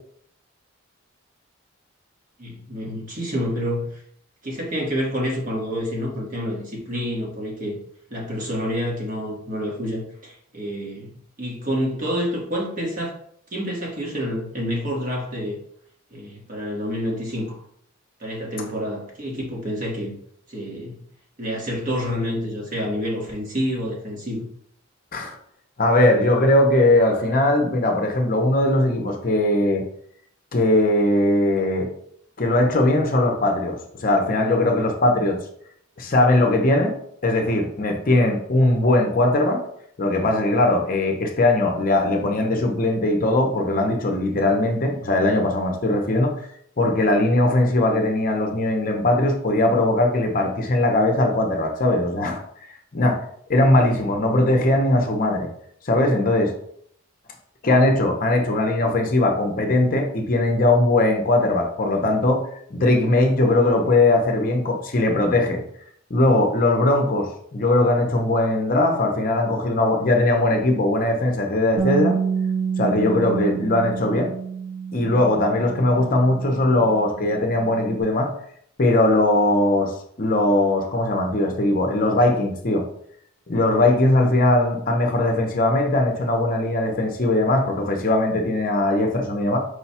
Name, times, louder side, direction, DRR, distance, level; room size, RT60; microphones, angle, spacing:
voice 1, 2.4-3.9 4.4-7.8 8.1-11.1 11.4-13.2 13.5-15.6 16.1-17.6 18.2-20.1 20.5-21.0 21.4-24.4, equal, 40° right, -2 dB, 1.2 m, -28 dB
voice 2, 25.8-29.8 30.5-31.9 32.4-35.4 36.0-37.0 37.2-39.6 40.0-46.3 46.8-52.4 52.7-53.2 53.5-55.5 55.8-56.5 57.6-62.4 62.7-65.6 66.1-72.2 72.8-74.3 74.9-78.3 78.8-82.9 83.5-89.6, left 1 dB, 45° left, 3 dB, 0.7 m, -20 dB
Bass guitar, 71.8-78.0, right 6 dB, 55° right, 0.5 m, -28 dB
4.9 x 2.3 x 4.1 m, 0.66 s
head